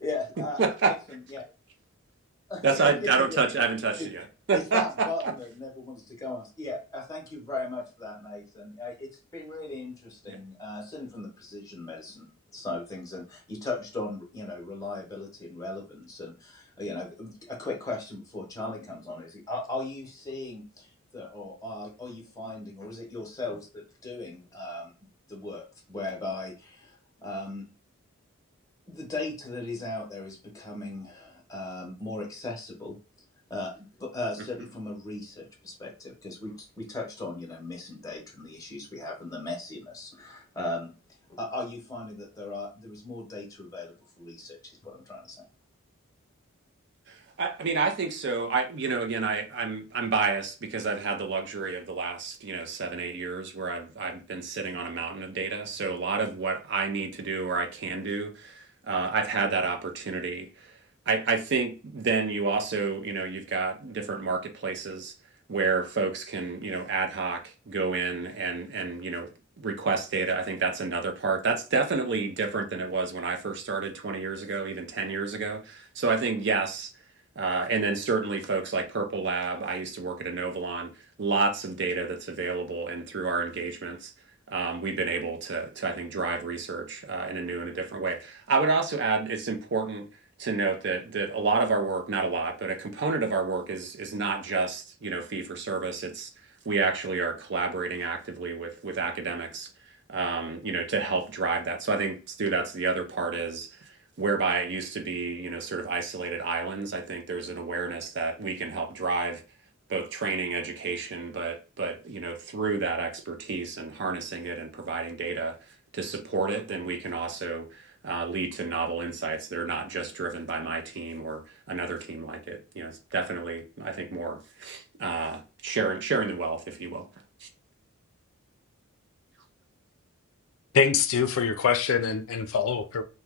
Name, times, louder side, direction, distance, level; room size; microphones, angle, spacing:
voice 1, 0.0-1.4 2.5-2.6 3.0-3.4 4.0-4.1 4.5-24.9 25.3-27.6 28.9-33.0 33.5-40.9 41.3-45.4, left 2 dB, 15° left, 0.9 m, -37 dB
voice 2, 0.6-0.9 2.6-5.3 10.3-10.4 47.1-60.7 61.1-65.1 65.5-69.3 69.6-76.9 77.4-80.9 81.2-84.1 84.5-90.0 90.4-96.3 96.6-99.7 100.1-109.4 109.9-115.6 115.9-127.1 127.4-127.5, right 4 dB, 55° right, 0.5 m, -29 dB
voice 3, 130.7-133.0, left 6 dB, 75° left, 0.4 m, -24 dB
2.9 x 2.1 x 3.4 m
head